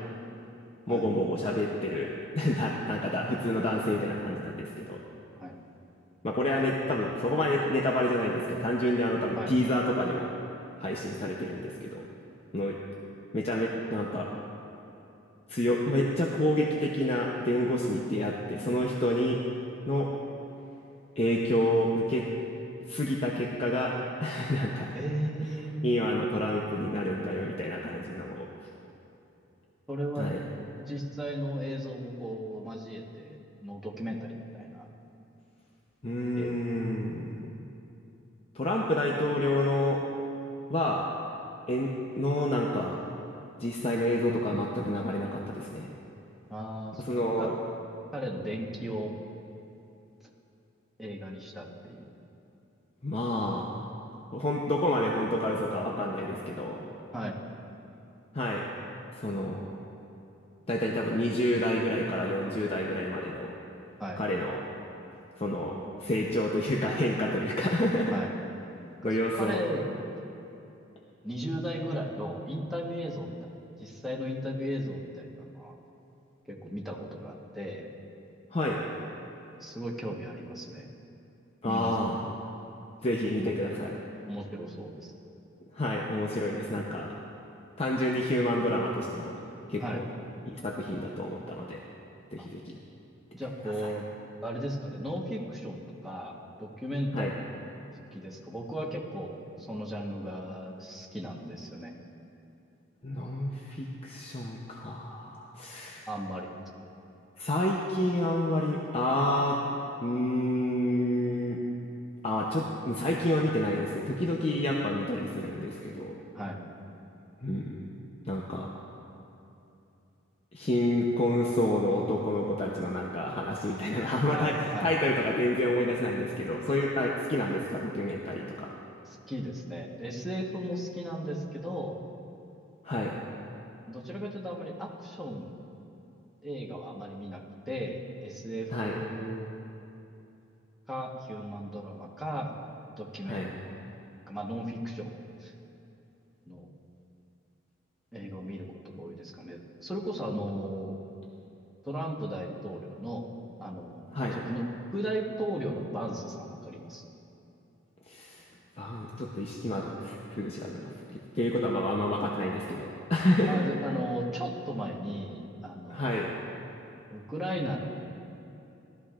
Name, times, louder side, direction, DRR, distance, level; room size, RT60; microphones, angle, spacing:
voice 1, 0.9-5.0 6.2-10.3 10.8-12.0 12.5-12.8 13.3-14.3 15.5-19.4 19.9-20.1 21.2-22.3 22.9-24.9 25.8-28.5 30.2-30.4 36.0-37.5 38.5-40.0 40.7-41.0 41.7-43.0 43.6-45.9 47.0-47.5 53.0-53.7 54.3-56.8 58.3-58.7 59.1-59.6 60.7-63.5 64.2-64.6 65.4-68.2 69.0-69.6 78.5-78.8 81.6-82.3 83.0-83.9 85.7-87.1 87.8-89.4 89.7-90.0 90.4-91.8 92.3-92.8 93.6-93.9 97.1-97.3 103.0-106.1 107.4-109.6 110.0-111.6 112.2-116.2 117.4-117.8 118.3-118.7 120.5-128.7 132.8-133.2 138.7-139.0 143.3-143.5 154.1-154.4 158.1-158.4 158.8-163.6 165.9-166.3, left 1 dB, 30° left, -2 dB, 0.7 m, -29 dB
voice 2, 24.9-25.9 29.9-30.3 30.9-34.9 36.4-36.5 46.5-47.0 47.4-47.5 48.1-49.1 51.0-52.1 57.1-57.5 64.0-64.2 68.1-68.3 69.0-69.1 69.4-69.8 70.1-70.2 71.2-73.4 73.8-75.7 76.5-77.9 79.5-80.9 81.7-81.9 83.4-83.5 84.2-85.1 89.8-90.0 92.4-92.5 93.3-94.0 94.4-97.4 98.1-101.9 106.1-106.5 116.3-116.6 124.3-124.9 129.3-132.0 133.9-135.7 136.4-137.4 137.7-139.6 140.9-142.5 143.0-143.5 144.3-145.5 146.5-146.7 148.1-150.9 151.8-153.3 153.6-154.6 154.9-157.1 163.5-166.2 167.1-167.9, equal, ahead, -3 dB, 1.2 m, -36 dB
18.0 x 13.0 x 2.5 m, 2.8 s
head